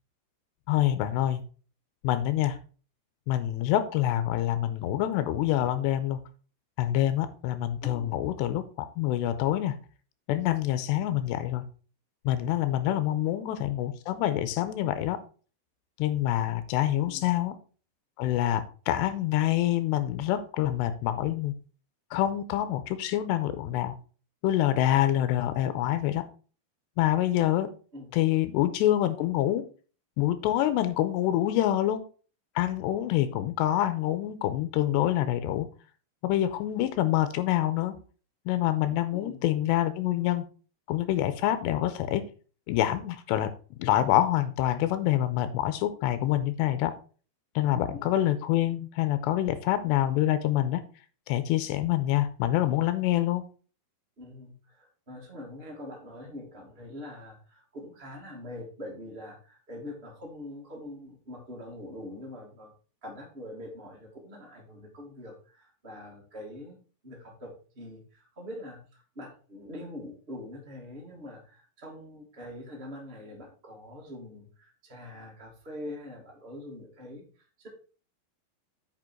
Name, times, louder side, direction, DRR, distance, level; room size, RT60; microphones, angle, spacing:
voice 1, 0.7-1.4 2.0-2.6 3.3-6.2 6.8-8.6 9.0-9.8 10.3-11.6 12.2-15.2 16.0-17.5 18.2-21.5 22.1-23.9 24.4-26.3 27.0-27.7 28.1-29.6 30.2-32.0 32.6-35.7 36.2-38.0 38.5-40.5 40.9-42.2 42.7-43.5 43.8-46.9 47.6-50.8 51.3-53.4, left 13 dB, 85° left, 12 dB, 2.9 m, -26 dB
voice 2, 7.8-8.1 12.8-13.0 17.1-17.3 27.9-28.2 39.1-39.4 47.9-48.2 54.2-62.7 63.0-66.8 67.0-77.7, left 1 dB, 20° right, -2 dB, 1.6 m, -44 dB
8.6 x 5.3 x 4.5 m, 0.38 s
omnidirectional pair, 4.9 m